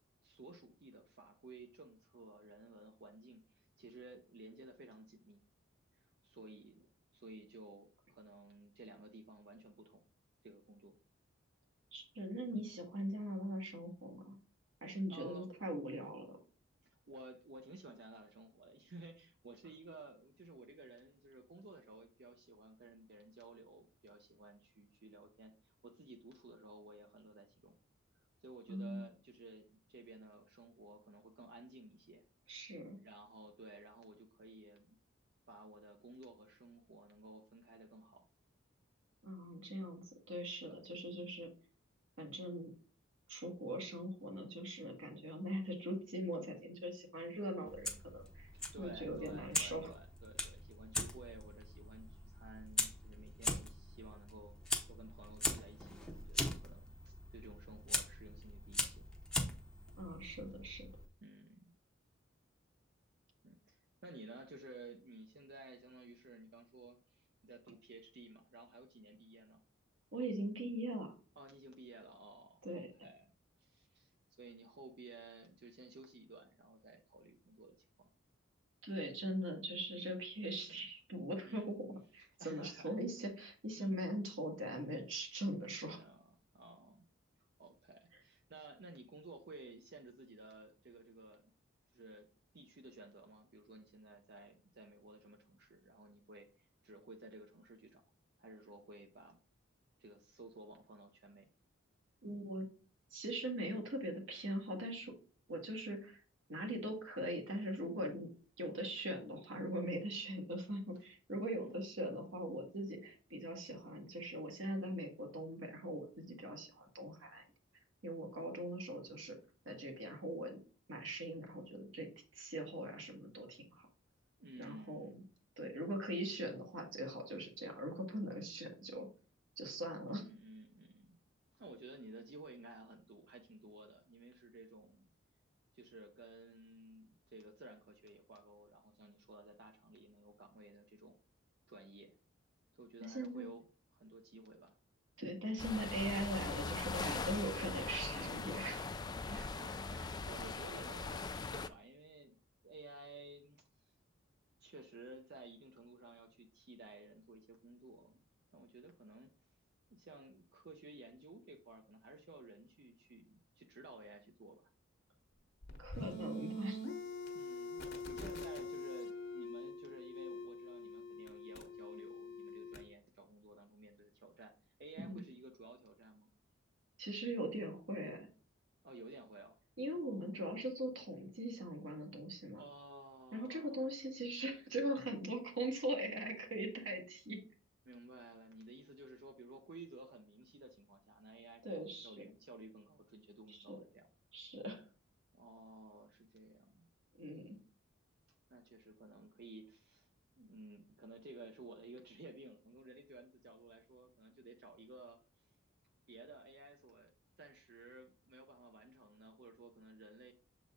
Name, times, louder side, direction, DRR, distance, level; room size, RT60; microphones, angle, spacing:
voice 1, 0.2-5.4 5.9-6.9 7.1-10.1 10.4-11.0 15.1-15.5 16.0-16.2 16.8-27.8 28.4-32.6 33.0-35.0 35.5-38.3 40.6-40.8 47.6-48.0 48.5-54.6 54.9-59.1 61.2-61.7 63.4-69.6 71.4-73.3 73.6-74.1 74.4-78.1 80.7-80.9 81.4-81.7 82.4-82.9 83.8-83.9 86.0-87.0 87.6-91.5 91.9-92.3 92.5-98.0 98.4-99.4 100.0-101.5 110.9-111.0 111.6-111.8 124.4-125.2 130.1-131.2 131.5-135.1 135.7-141.1 141.7-142.2 142.7-144.8 149.2-152.4 152.6-153.6 154.6-158.2 158.5-159.3 159.9-164.7 167.3-167.8 168.1-174.5 174.8-176.3 178.8-179.6 180.0-180.3 182.6-183.9 187.9-194.1 195.3-196.9 197.3-197.6 198.5-200.1 200.4-205.2 206.1-210.3, right 2 dB, 55° right, 4 dB, 0.6 m, -55 dB
voice 2, 11.9-14.4 14.8-16.4 28.7-29.1 32.5-33.0 39.2-41.5 42.2-42.7 43.3-48.5 48.8-49.9 60.0-60.9 70.1-71.1 72.6-72.9 78.8-86.0 102.2-102.7 103.1-105.1 105.5-106.2 106.5-108.3 108.6-117.4 118.0-119.4 119.6-120.6 120.9-123.9 124.6-125.2 125.6-129.1 129.6-130.2 143.0-143.5 145.2-149.0 165.8-166.8 175.1-175.2 177.0-178.3 179.8-182.6 183.3-187.4 191.6-192.1 193.5-193.8 194.3-194.8 197.2-197.6, right 1 dB, 75° right, 2 dB, 1.6 m, -41 dB
Fire, 47.7-61.0, left 2 dB, 5° left, 0.8 m, -41 dB
sound 1, 145.6-151.7, left 4 dB, 20° left, 0.3 m, -41 dB
sound 2, 165.6-172.9, left 2 dB, 55° left, 1.1 m, -45 dB
7.1 x 3.9 x 3.6 m, 0.37 s
head